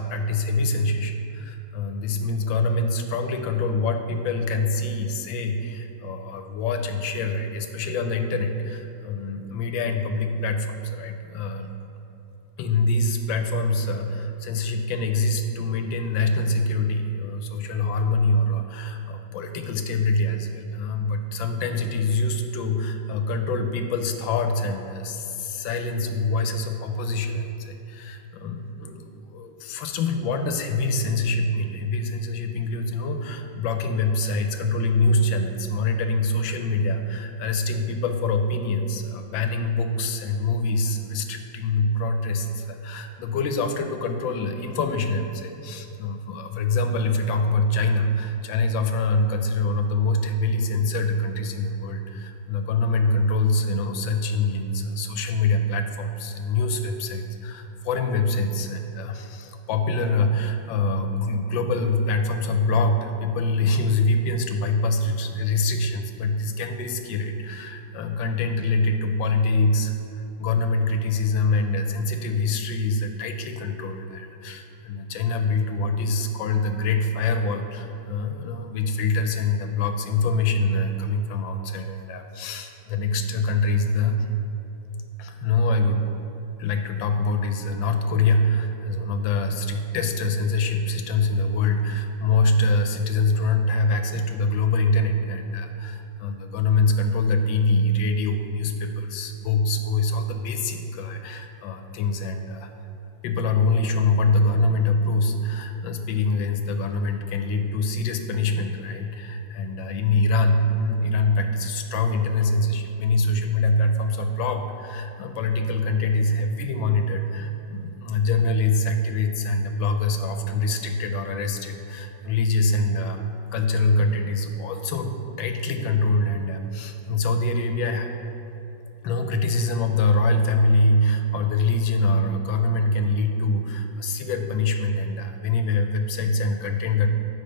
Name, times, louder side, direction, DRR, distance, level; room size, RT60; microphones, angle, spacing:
voice 1, 0.0-11.7 12.6-84.3 85.2-86.1 86.6-102.7 103.2-128.1 129.0-137.1, left 2 dB, 85° left, 6 dB, 1.4 m, -24 dB
8.4 x 4.4 x 5.2 m, 2.9 s
omnidirectional pair, 2.0 m